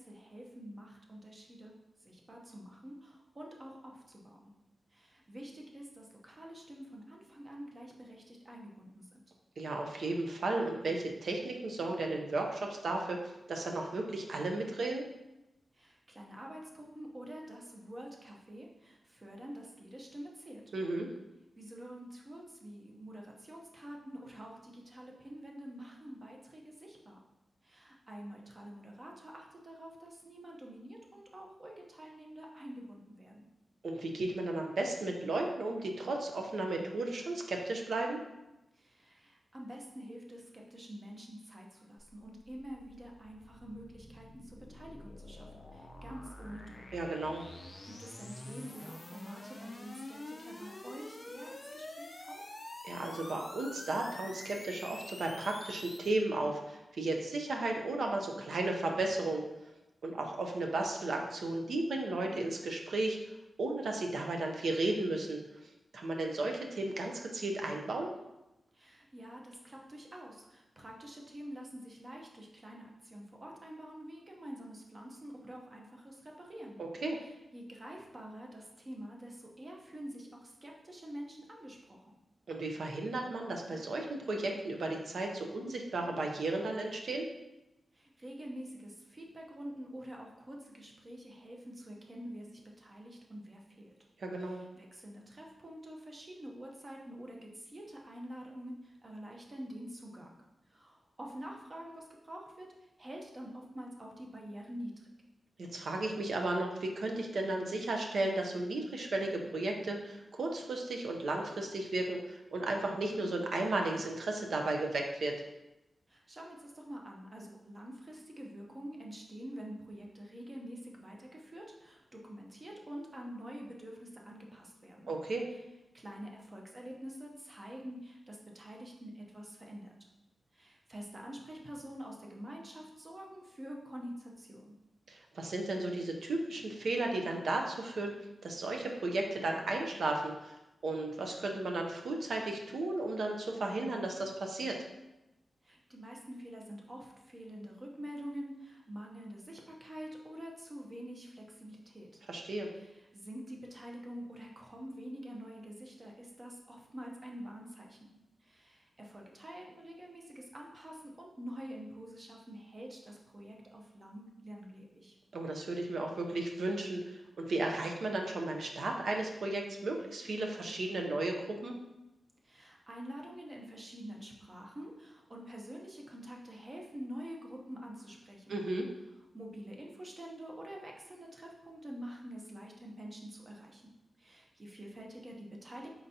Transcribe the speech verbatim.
helfen, Machtunterschiede sichtbar zu machen und auch aufzubauen. Wichtig ist, dass lokale Stimmen von Anfang an gleichberechtigt eingebunden sind. Ja, auf jeden Fall. Und welche Techniken sorgen denn in Workshops dafür, dass dann auch wirklich alle mitreden? Kleine Arbeitsgruppen oder das World Café fördern, dass jede Stimme zählt. Mhm. Visuelle Tools wie Moderationskarten oder auch digitale Pinwände machen Beiträge sichtbar. Ein neutraler Moderator achtet darauf, dass niemand dominiert und auch ruhige Teilnehmende eingebunden werden. Und wie geht man dann am besten mit Leuten um, die trotz offener Methode schon skeptisch bleiben? Am besten hilft es, skeptischen Menschen Zeit zu lassen und immer wieder einfache Möglichkeiten zur Beteiligung zu schaffen, ganz ohne Druck. Ja, genau. Gibt es denn Themen oder auch Formate, bei denen Skeptiker bei euch eher ins Gespräch kommen? Ja, also bei uns, da tauen Skeptische oft so bei praktischen Themen auf, wie jetzt Sicherheit oder aber so kleine Verbesserungen. Und auch offene Bastelaktionen, die bringen Leute ins Gespräch, ohne dass sie dabei dann viel reden müssen. Kann man denn solche Themen ganz gezielt einbauen? Ja, das klappt durchaus. Praktische Themen lassen sich leicht durch kleine Aktionen vor Ort einbauen, wie gemeinsames Pflanzen oder auch einfaches Reparieren. Okay. Je greifbarer das Thema, desto eher fühlen sich auch skeptische Menschen angesprochen. Und wie verhindert man, dass bei solchen Projekten über die Zeit so unsichtbare Barrieren dann entstehen? Regelmäßiges Feedbackrunden oder auch kurze Gespräche helfen zu erkennen, wer sich beteiligt und wer fehlt. Ja, genau. Wechselnde Treffpunkte, verschiedene Uhrzeiten oder gezielte Einladungen erleichtern den Zugang. Auf Nachfragen, was gebraucht wird, hält dann oftmals auch die Barrieren niedrig. Jetzt frage ich mich aber noch, wie könnte ich denn dann sicherstellen, dass so niedrigschwellige Projekte kurzfristig und langfristig wirken und einfach nicht nur so ein einmaliges Interesse dabei geweckt wird? Schauen wir uns das doch mal an. Also langfristige Wirkungen entstehen, wenn Projekte regelmäßig weitergeführt, dokumentiert und an neue Bedürfnisse angepasst werden. Okay. Kleine Erfolgserlebnisse zeigen, dass Beteiligten etwas verändert. Feste Ansprechpersonen aus der Gemeinschaft sorgen für Konzentration. Was sind denn so diese typischen Fehler, die dann dazu führen, dass solche Projekte dann einschlafen? Und was könnte man dann frühzeitig tun, um dann zu verhindern, dass das passiert? Die meisten Fehler sind oft fehlende Rückmeldungen, mangelnde Sichtbarkeit oder zu wenig Flexibilität. Verstehe. Sinkt die Beteiligung oder kommen weniger neue Gesichter, ist das oftmals ein Warnzeichen. Erfolge teilen, regelmäßiges Anpassen und neue Impulse schaffen, hält das Projekt auf lang langlebig. Aber das würde ich mir auch wirklich wünschen. Und wie erreicht man dann schon beim Start eines Projekts möglichst viele verschiedene neue Gruppen? Einladungen in verschiedenen Sprachen und persönliche Kontakte helfen, neue Gruppen anzusprechen. Mhm. Mobile Infostände oder wechselnde Treffpunkte machen es leichter, Menschen zu erreichen. Je vielfältiger die Beteiligten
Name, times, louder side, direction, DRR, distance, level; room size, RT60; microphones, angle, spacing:
voice 1, 0.0-1.7 2.0-4.5 4.9-9.2 15.7-20.6 21.6-27.2 27.6-33.4 38.7-46.6 47.4-47.6 47.8-52.4 68.7-76.8 77.2-82.1 87.9-93.9 94.4-100.3 100.7-105.1 116.1-125.1 125.9-129.9 130.5-134.6 145.6-152.2 152.7-158.0 158.4-165.2 172.4-178.5 179.3-183.8 184.2-185.9, equal, 30° right, -1 dB, 0.7 m, -47 dB
voice 2, 9.6-15.0 20.7-21.1 33.8-38.2 46.9-47.4 52.8-59.4 60.0-63.2 63.6-65.6 65.9-68.1 76.8-77.2 82.5-87.3 94.2-94.6 105.6-115.4 125.1-125.5 135.1-140.6 140.8-144.8 152.3-152.7 165.3-171.8 178.5-178.9, right 2 dB, 65° right, 2 dB, 0.6 m, -34 dB
sound 1, 42.0-56.1, left 1 dB, 25° left, 0.4 m, -48 dB
4.3 x 3.9 x 2.7 m, 0.95 s
wide cardioid pair, 155°, 0 cm